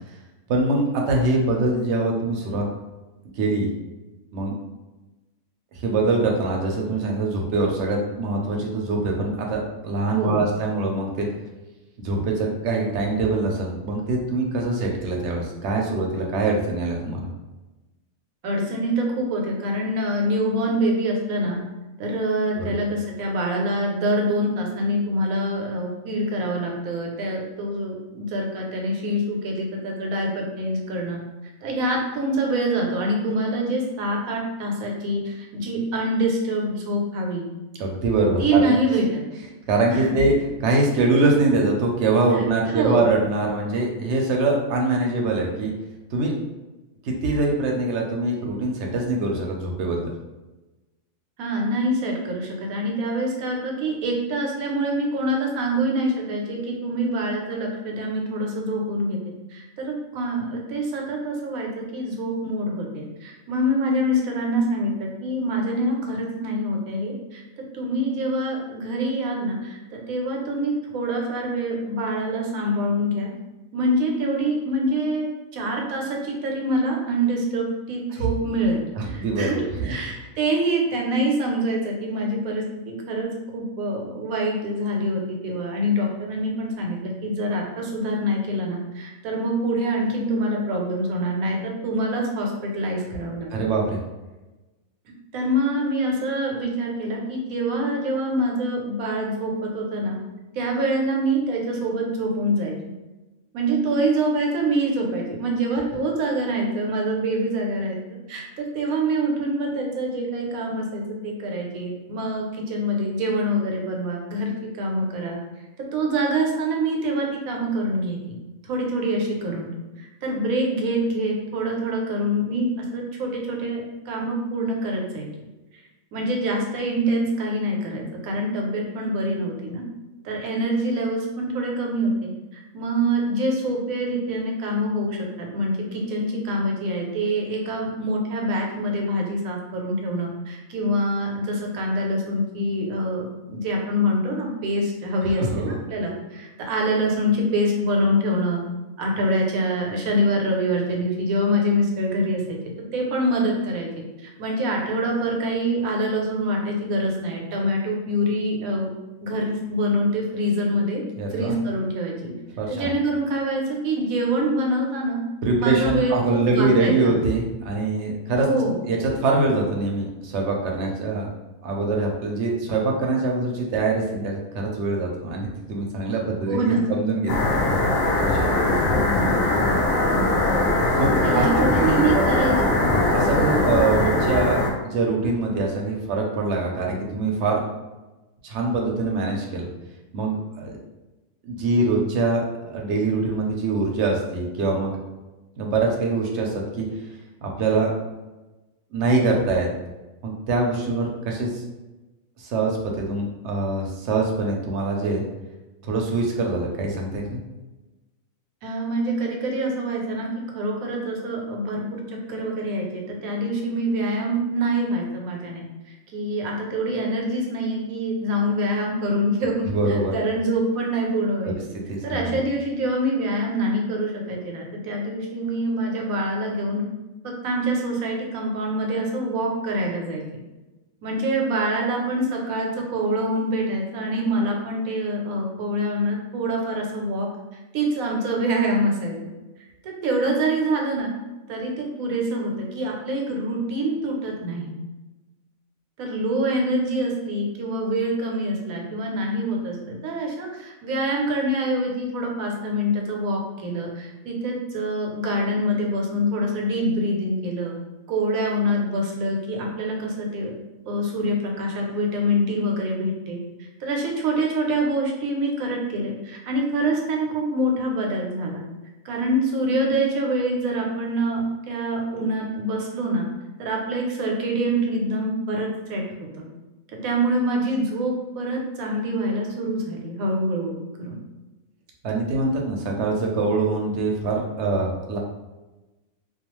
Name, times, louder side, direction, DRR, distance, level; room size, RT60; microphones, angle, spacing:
voice 1, 0.5-2.7 3.3-3.7 4.3-4.6 5.7-11.3 12.0-17.3 22.5-22.7 37.8-38.8 39.7-40.3 40.6-45.7 46.1-46.3 47.0-50.1 78.2-78.3 79.0-79.9 93.5-94.0 105.9-106.0 145.2-145.8 161.2-161.6 162.6-162.9 165.4-168.5 168.9-171.3 171.6-177.3 178.2-178.5 181.0-182.2 183.1-187.6 188.4-189.6 190.1-190.7 191.4-195.0 195.6-196.9 197.4-197.9 198.9-199.7 200.2-201.6 202.4-205.2 205.8-207.4 219.7-220.1 221.5-221.6 221.9-222.4 282.0-285.2, right 3 dB, 65° right, 0 dB, 0.8 m, -23 dB
voice 2, 10.1-10.5 18.4-21.6 22.0-31.2 31.6-37.4 38.4-39.2 39.9-40.2 42.3-42.4 42.7-43.0 51.4-59.2 59.5-67.4 67.7-73.3 73.7-93.6 95.1-100.2 100.6-102.8 103.5-108.0 108.3-115.4 115.9-118.4 118.6-119.7 120.0-125.3 126.1-129.8 130.2-148.6 149.0-152.6 152.9-158.9 159.2-161.0 161.3-162.3 162.7-165.2 165.5-167.2 168.4-168.8 176.5-176.9 181.2-182.6 208.6-210.3 210.5-212.0 212.3-215.6 216.1-221.6 222.0-226.8 227.2-230.4 231.0-237.3 237.7-239.2 239.8-241.1 241.5-244.7 246.0-257.7 258.1-260.5 260.8-268.6 269.0-273.3 273.6-276.0 276.4-276.5 276.9-281.2, right 1 dB, 85° right, 0 dB, 1.0 m, -25 dB
sound 1, 177.3-184.7, left 2 dB, 65° left, 0.6 m, -21 dB
2.3 x 2.2 x 3.0 m, 1.1 s
omnidirectional pair, 1.4 m